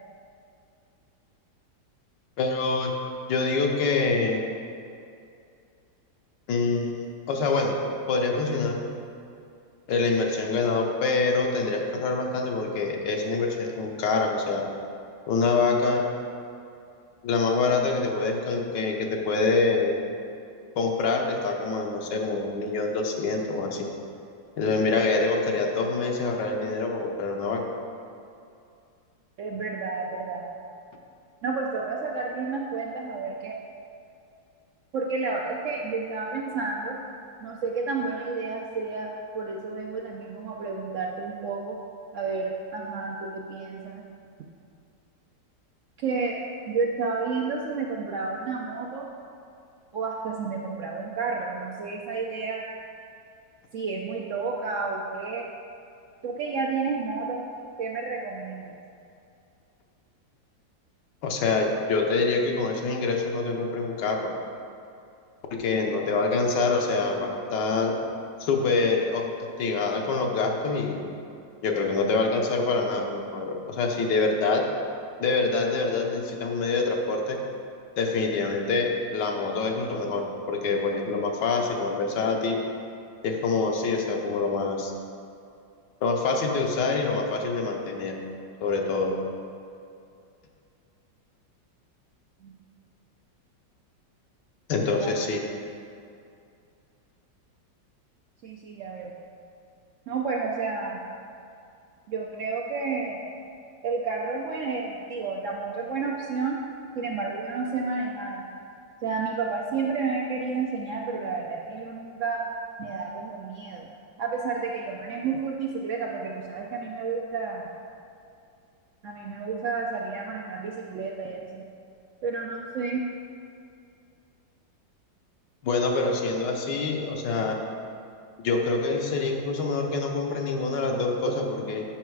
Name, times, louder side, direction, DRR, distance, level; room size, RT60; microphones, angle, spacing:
voice 1, 2.4-2.9 3.3-4.4 6.5-7.8 8.1-8.8 9.9-14.6 15.3-16.0 17.2-20.0 20.8-23.8 24.6-27.6 61.2-64.3 65.5-67.9 68.4-69.3 69.6-71.0 71.6-74.6 75.2-77.3 78.0-82.6 83.2-84.9 86.0-88.2 88.6-89.1 94.7-95.4 125.6-127.5 128.4-131.8, left 3 dB, 70° left, 2 dB, 1.4 m, -25 dB
voice 2, 29.4-30.5 31.4-33.5 34.9-37.0 37.4-41.8 42.1-44.0 46.0-46.4 46.7-49.1 49.9-52.6 53.7-55.4 56.2-57.4 57.8-58.8 92.4-92.5 94.9-95.1 98.4-99.1 100.1-101.0 102.1-103.2 103.8-106.6 107.0-108.4 109.0-112.4 112.8-113.9 114.2-117.7 119.0-121.7 122.2-123.0, right 4 dB, 80° right, -1 dB, 0.6 m, -31 dB
7.6 x 5.6 x 4.7 m, 2.5 s
omnidirectional pair, 2.0 m